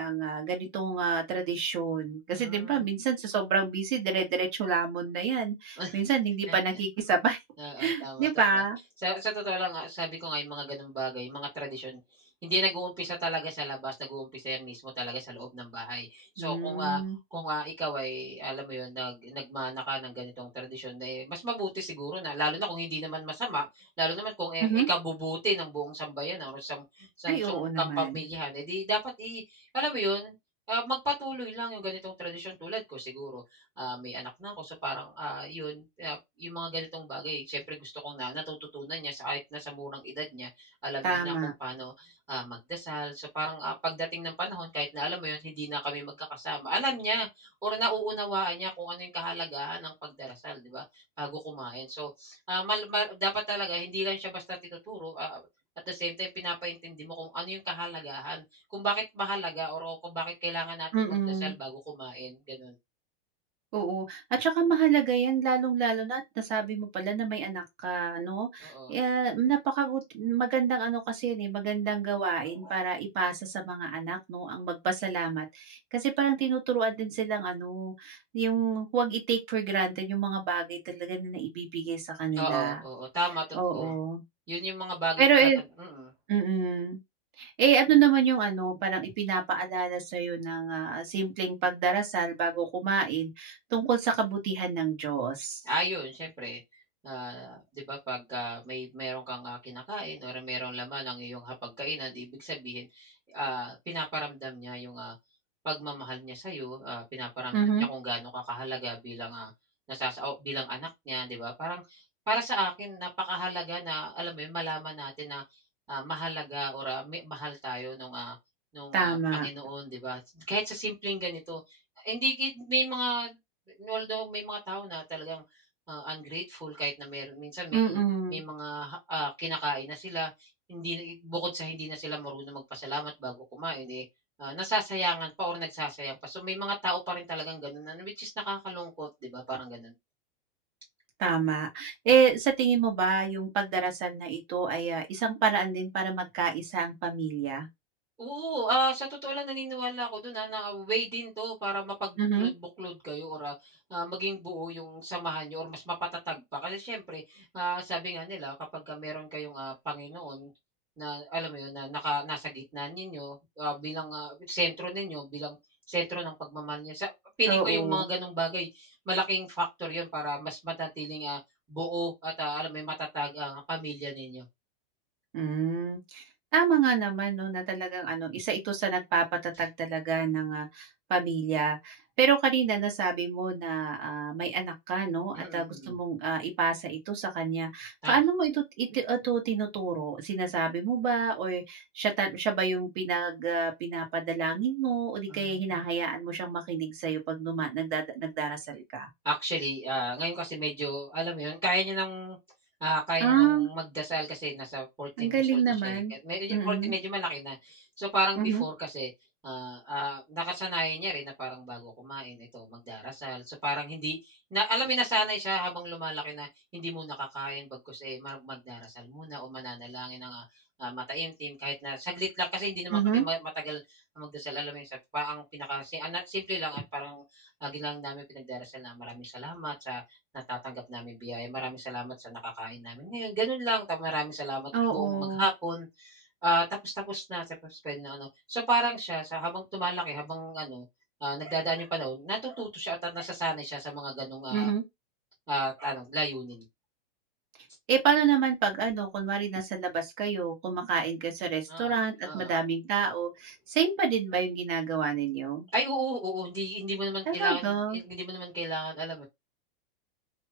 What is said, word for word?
Ang, ah, ganitong, ah, tradisyon. Kasi 'di ba Hmm. minsan sa sobrang busy dire-diretso lamon na 'yan, minsan hindi pa nakikisabay, Oo, tama, 'di totoo. ba? Sa sa totoo lang nga, sabi ko nga yung mga gano'ng bagay, yung mga tradisyon, hindi nag-uumpisa talaga sa labas, nag-uumpisa yan mismo talaga sa loob ng bahay. So kung, ah, Hmm. kung, ah, ikaw ay alam mo yun, nag nagmana ka ng ganitong tradisyon, eh, mas mabuti siguro na lalo na kung hindi naman masama, lalo naman kung, eh, Mhm. ikabubuti ng buong sambayanan or sam sang Ay, oo sung naman. kampamilyahan, eh, di dapat i alam mo yun, ah, magpatuloy lang yung ganitong tradisyon. Tulad ko siguro, ah, may anak na ako so parang, ah, yun, ah, yung mga ganitong bagay siyempre gusto kong na natututunan niya sa kahit na sa murang edad niya, alam niya na kung Tama. paano, ah, magdasal. So parang, ah, pagdating ng panahon kahit na alam mo yun, hindi na kami magkakasama, alam niya or nauunawaan niya kung ano yung kahalagahan ng pagdarasal, 'di ba, bago kumain. So, ah, mal ma dapat talaga hindi lang siya basta tinuturo, ah, at the same time pinapaintindi mo kung ano yung kahalagahan, kung bakit mahalaga or o kung bakit kailangan nating magdasal Mm. bago kumain, gano'n. Oo, at saka mahalaga 'yan lalong-lalo na at nasabi mo pala na may anak ka 'no. Oo. Ah, napakabuti magandang ano kasi 'yan, eh, magandang gawain para ipasa sa mga anak 'no, ang magpasalamat. Kasi parang tinuturuan din silang ano, yung huwag i-take for granted yung mga bagay talaga na naibibigay sa Oo, kanila, oo, tama, totoo. oo. Yun yung mga bagay Pero, eh talaga mm. mm. Eh, ano naman yung ano, parang ipinapaalala sa'yo ng, ah, simpleng pagdarasal bago kumain tungkol sa kabutihan ng Diyos? Ah, yun siyempre, ah, 'di ba pagka may meron kang, ah, kinakain or merong laman ang iyong hapagkainan, ibig sabihin, ah, pinaparamdam niya yung, ah, pagmamahal niya sa'yo, ah, pinaparamdam niya Mhm. kung gaano ka kahalaga bilang, ah, nasasao bilang anak niya, 'di ba? Parang para sa akin napakahalaga na alam mo yun, malaman natin na, ah, mahalaga or, ah, me mahal tayo nung, ah, nung, ah, Tama. Panginoon, 'di ba? Kahit sa simpleng ganito, hindi ki may mga although may mga tao na talagang, ah, ungrateful kahit na meron minsan may may Mm. mga ha ah, kinakain na sila, hindi na bukod sa hindi na sila marunong magpasalamat bago kumain, eh, ah, nasasayangan pa or nagsasayang pa. So may mga tao pa rin talagang gano'n na which is nakakalungkot, 'di ba, parang gano'n. Tama. Eh, sa tingin mo ba yung pagdarasal na ito ay, ah, isang paraan din para magkaisa ang pamilya? Oo, ah, sa totoo lang naniniwala ako dun, ah, na way din 'to para Mhm. mapagbuklod-buklod kayo or, ah, ah, maging buo yung samahan niyo or mas mapatatag pa. Kasi siyempre, ah, sabi nga nila kapagka meron kayong, ah, Panginoon na alam mo yun, na naka nasa gitna ninyo, ah, bilang, ah, sentro ninyo, bilang sentro ng pagmamahal niyo sa feeling ko yung Oo. mga gano'ng bagay malaking factor yun para mas manatiling, ah, buo at, ah, alam mo yun, matatag ang pamilya ninyo. Hmm. Tama nga naman 'no, na talagang ano, isa ito sa nagpapatatag talaga ng, ah, pamilya. Pero kanina nasabi mo na, ah, may anak ka 'no, Mm, at, ah, gusto mm. mong, ah, ipasa ito sa kanya. Tama. Paano mo ito iti ito tinuturo? Sinasabi mo ba or siya ta siya ba yung pinag ah, pinapadalangin mo o di kaya Hmm. hinahayaan mo siyang makinig sa'yo 'pag duma nagdada nagdarasal ka? Actually, ah, ngayon kasi medyo alam mo 'yun, kaya niya ng, ah, kaya niya ng Ah, magdasal kasi nasa ang fourteen years galing old na siya, eh, naman. kaya medyo fourteen Mm. medyo malaki na. So, parang Mhm. before kasi, ah, ah, nakasanayan niya rin na parang bago kumain ito magdarasal. So, parang hindi na alam mo 'yun, nasanay siya habang lumalaki na hindi muna kakain bagkus, eh, ma magdarasal muna o mananalangin ng, ah, ah, mataimtim kahit na saglit lang kasi hindi naman kami Mhm. ma matagal magdasal. Alam mo 'yun, sa pa ang pinaka si ana simple lang at parang lagi lang namin pinagdarasal na maraming salamat sa natatanggap naming biyaya, maraming salamat sa nakakain namin ngayon, gano'n lang. Ta maraming salamat sa buong Oo. maghapon, ah, tapos tapos na, tapos puwede na ano. So, parang siya sa habang tumalaki, habang ano, ah, nagdadaan yung panahon, natututo siya at nasasanay siya sa mga gano'ng, ah, Mhm. at ano, layunin. Eh, paano naman 'pag ano, kunwari nasa labas kayo, kumakain kayo sa Oo, restaurant at oo. madaming tao, same pa din ba yung ginagawa ninyo? Ay oo, oo, hindi hindi mo naman kailangan Talaga? hindi mo naman kailangan alam mo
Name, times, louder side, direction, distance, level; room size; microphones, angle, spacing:
voice 1, 0.0-7.4 7.8-8.8 16.4-17.2 24.6-24.9 27.3-28.2 41.0-41.5 60.9-61.5 63.7-82.8 83.5-84.2 85.2-85.6 86.3-87.0 87.4-95.6 107.5-107.9 118.9-119.5 127.7-128.4 141.2-147.7 152.2-152.5 167.5-168.1 175.3-176.2 176.5-199.1 203.2-203.7 205.2-206.1 206.5-206.9 208.4-208.6 222.9-223.2 234.7-235.5 244.5-244.8 247.9-255.7 257.3-258.0, right 6 dB, 60° right, 1.7 m, -28 dB
voice 2, 2.3-2.8 5.8-6.0 6.5-6.6 7.6-8.3 9.0-12.0 12.4-17.0 17.3-30.3 30.7-55.4 55.9-61.1 61.4-62.7 68.6-68.9 72.6-72.7 82.3-83.4 83.7-83.9 84.5-85.5 85.8-86.1 95.6-105.1 105.6-107.6 107.9-109.5 109.9-115.4 115.9-118.3 118.7-121.6 122.0-123.4 123.8-125.4 125.9-128.0 128.3-134.0 134.4-139.9 148.2-155.9 156.2-160.5 161.0-165.5 165.9-167.1 167.4-171.4 171.7-174.4 185.3-186.0 188.0-188.2 195.3-195.8 199.2-202.4 202.8-209.1 209.4-216.5 216.7-220.4 220.8-230.0 230.5-240.8 241.2-244.7 245.5-246.6 251.7-251.9 252.2-252.5 255.7-257.6 257.9-259.2, right 1 dB, 15° right, 1.7 m, -34 dB
3.4 x 3.0 x 2.3 m
supercardioid pair, 145°, 30 cm